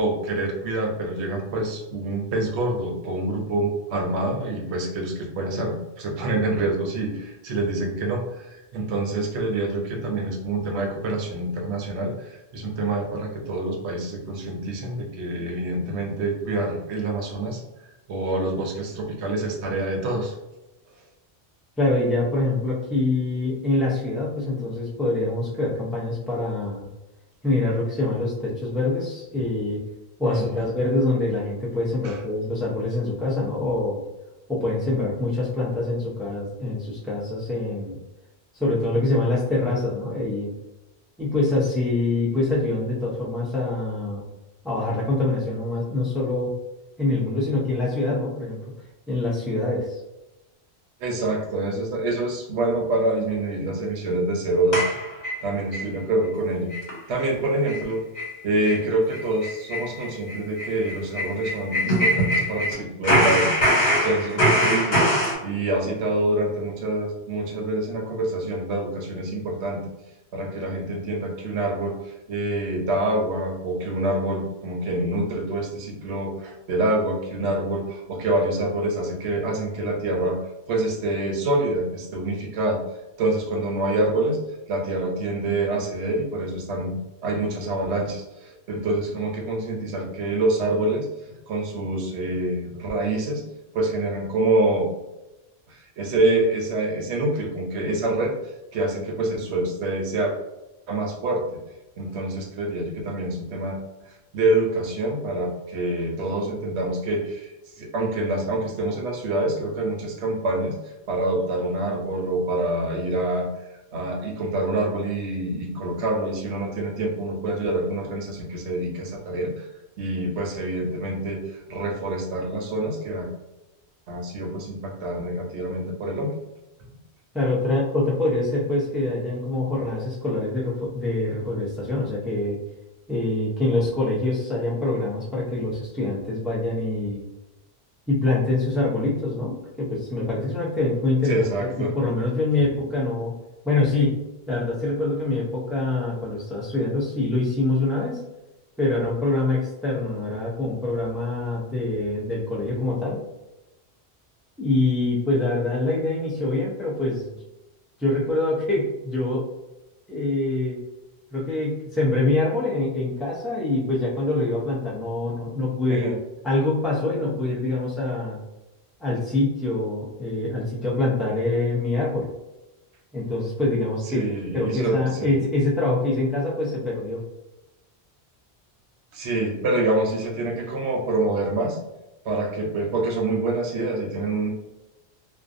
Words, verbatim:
o querer cuidar, pero llega pues un pez gordo o un grupo armado y pues ellos qué pueden hacer, se ponen en riesgo si, si les dicen que no. Entonces creería yo que también es como un tema de cooperación internacional, es un tema para que todos los países se concienticen de que evidentemente cuidar el Amazonas o los bosques tropicales es tarea de todos. Claro, y ya por ejemplo aquí en la ciudad, pues entonces podríamos crear campañas para generar lo que se llaman los techos verdes eh, o azoteas verdes donde la gente puede sembrar pues, los árboles en su casa, ¿no? O, o pueden sembrar muchas plantas en, su casa, en sus casas, en, sobre todo lo que se llaman las terrazas, ¿no? Y, y pues así pues ayudan de todas formas a, a bajar la contaminación, no, más, no solo en el mundo, sino aquí en la ciudad, ¿no? Por ejemplo, en las ciudades. Exacto, eso, está- eso es bueno para disminuir las emisiones de C O dos. También estoy de acuerdo con ello. También, por ejemplo, eh, creo que todos somos conscientes de que los árboles son importantes para el ciclo de la y ha citado durante muchas, muchas veces en la conversación, la educación es importante para que la gente entienda que un árbol eh, da agua o que un árbol como que nutre todo este ciclo del agua, que un árbol o que varios árboles hacen que, hacen que la tierra pues esté sólida, esté unificada. Entonces cuando no hay árboles, la tierra tiende a ceder y por eso están, hay muchas avalanchas. Entonces como que concientizar que los árboles con sus eh, raíces pues generan como ese, esa- ese núcleo, como que esa red que hace que pues el suelo esté- sea más fuerte. Entonces creería yo que también es un tema de educación para que todos entendamos que si- aunque, las, aunque estemos en las ciudades, creo que hay muchas campañas para adoptar un árbol o para ir a, a- y comprar un árbol y, y colocarlo. Y si uno no tiene tiempo, uno puede ayudar a alguna organización que se dedique a esa tarea y pues evidentemente reforestar las zonas que han, han sido pues impactadas negativamente por el hombre. Claro, otra, otra podría ser pues que hayan como jornadas escolares de, refo- de reforestación, o sea que, eh, que en los colegios hayan programas para que los estudiantes vayan y, y planten sus arbolitos, ¿no? Porque pues me parece que es una actividad muy Sí, interesante y por lo exacto. menos yo en mi época no, bueno sí, la verdad sí recuerdo que en mi época cuando estaba estudiando sí lo hicimos una vez, pero era un programa externo, no era como un programa de, del colegio como tal. Y pues la verdad la idea inició bien, pero pues yo recuerdo que yo eh, creo que sembré mi árbol en, en casa y pues ya cuando lo iba a plantar no, no, no pude, algo pasó y no pude ir, digamos, a, al sitio, eh, al sitio a plantar eh, mi árbol. Entonces pues digamos Sí, que creo y que eso, esa, sí. es- ese trabajo que hice en casa pues se perdió. Sí, pero digamos, sí se tiene que como promover más para que, pues, porque son muy buenas ideas y tienen un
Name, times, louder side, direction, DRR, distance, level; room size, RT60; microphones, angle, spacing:
voice 1, 0.0-17.6 18.1-20.3 30.2-30.6 32.0-32.2 51.0-54.9 55.4-56.7 57.1-58.0 58.4-63.5 64.0-65.0 65.4-69.8 70.3-80.4 80.7-82.8 83.2-84.4 84.7-91.1 91.5-93.4 93.7-94.9 95.7-98.3 98.7-100.3 100.9-101.4 102.0-103.8 104.3-110.7 111.1-113.5 113.9-119.7 120.0-123.3 124.1-126.4 141.3-141.9 165.9-166.1 174.1-175.3 179.1-181.8 182.2-184.5, right 2 dB, 80° right, 2 dB, 0.9 m, -26 dB
voice 2, 21.8-26.9 27.4-29.8 30.2-34.0 34.5-38.0 38.6-40.5 41.2-44.2 44.6-46.5 47.0-48.6 49.1-50.0 127.3-132.6 133.1-137.2 138.1-143.3 143.6-144.2 144.5-148.2 148.8-153.2 154.6-157.3 158.0-159.5 160.1-160.8 161.3-166.1 166.4-168.4 169.0-172.3 173.1-174.2 174.5-177.2, left 2 dB, ahead, -7 dB, 0.4 m, -25 dB
sound 1, 54.7-55.9 56.2-56.3 56.7-56.9 57.2-57.3 57.7-57.8 58.1-58.3 58.6-58.8 59.1-62.7 63.0-65.4, equal, 80° left, 1.3 m, -22 dB
2.6 x 2.1 x 2.5 m, 0.97 s
omnidirectional pair, 1.1 m